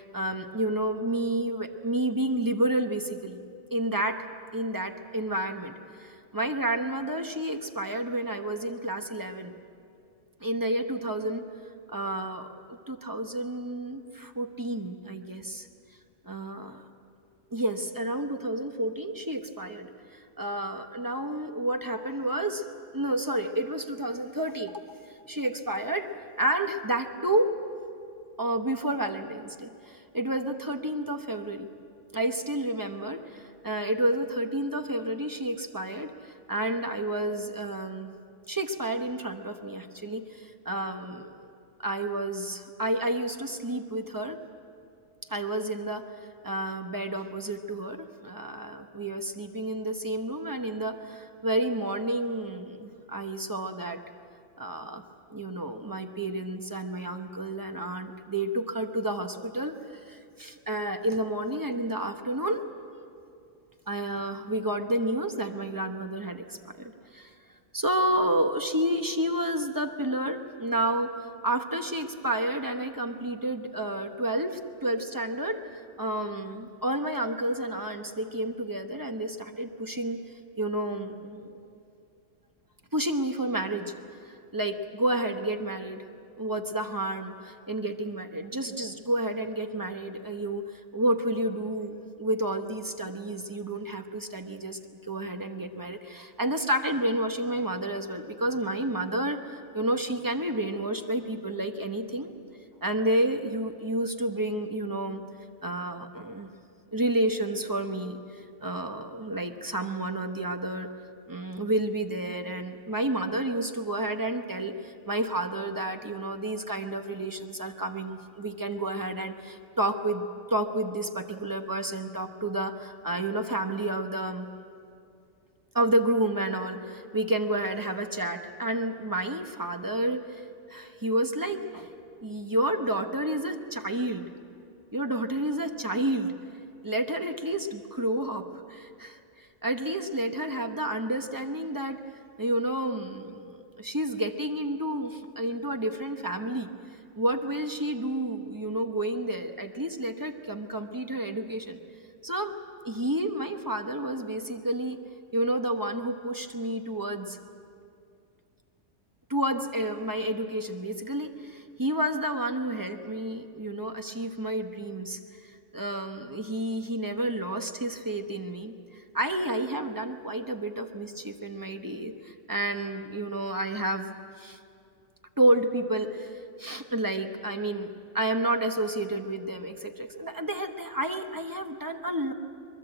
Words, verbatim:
um, you know me me being liberal basically in that in that environment. My grandmother, she expired when I was in class eleven in the year two thousand, uh, two thousand fourteen, I guess. uh, yes, around two thousand fourteen she expired. Uh, now what happened was, no, sorry, it was two thousand thirteen she expired, and that too uh, before Valentine's Day. It was the thirteenth of February. I still remember. Uh, it was the thirteenth of February she expired, and I was, um, she expired in front of me actually. Um, I was, I, I used to sleep with her. I was in the uh, bed opposite to her. Uh, we were sleeping in the same room, and in the very morning, I saw that, uh, you know, my parents and my uncle and aunt, they took her to the hospital uh, in the morning, and in the afternoon, I, uh, we got the news that my grandmother had expired. So she she was the pillar. Now after she expired and I completed uh, twelfth twelfth standard, um, all my uncles and aunts, they came together and they started pushing, you know pushing me for marriage. Like, go ahead, get married. What's the harm in getting married? Just just go ahead and get married. Uh, you What will you do with all these studies? You don't have to study, just go ahead and get married. And they started brainwashing my mother as well, because my mother, you know she can be brainwashed by people like anything. And they you used to bring, you know uh, relations for me, uh, like someone or the other mm, will be there. And my mother used to go ahead and tell my father that, you know these kind of relations are coming, we can go ahead and talk with talk with this particular person, talk to the uh, you know family of the of the groom and all. We can go ahead, have a chat. And my father, he was like, your daughter is a child, your daughter is a child, let her at least grow up. At least let her have the understanding that, you know she's getting into into a different family. What will she do, you know going there? At least let her com- complete her education. So he my father was basically, you know the one who pushed me towards towards uh, my education. Basically, he was the one who helped me, you know achieve my dreams. um, he he never lost his faith in me. I, I have done quite a bit of mischief in my day, and, you know I have told people, like, I mean, I am not associated with them, etc, etc. They, they, I, I have done a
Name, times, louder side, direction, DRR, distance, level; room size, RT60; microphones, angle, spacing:
voice 1, 0.0-3.4 3.7-4.2 4.5-9.5 10.4-11.4 11.9-15.7 16.2-16.9 17.5-22.6 22.9-24.7 25.3-26.1 26.4-27.6 28.4-31.7 32.1-38.1 38.5-41.5 41.8-44.4 45.3-46.0 46.4-54.0 54.6-55.0 55.3-62.6 63.9-67.3 67.7-75.6 76.0-80.2 80.6-81.7 82.9-83.9 84.5-86.0 86.4-94.8 95.1-102.3 102.8-105.2 105.6-106.5 106.9-110.9 111.3-120.2 120.5-124.5 125.7-130.4 130.7-131.9 132.2-134.3 134.9-136.3 136.8-142.0 142.4-146.7 147.2-151.8 152.2-152.5 152.8-155.0 155.3-157.4 159.3-165.2 165.7-174.1 174.4-174.6 175.4-176.3 176.6-182.3, right 1 dB, 15° right, 6 dB, 1.0 m, -30 dB
22.5 x 22.5 x 8.0 m, 2.4 s
omnidirectional pair, 1.3 m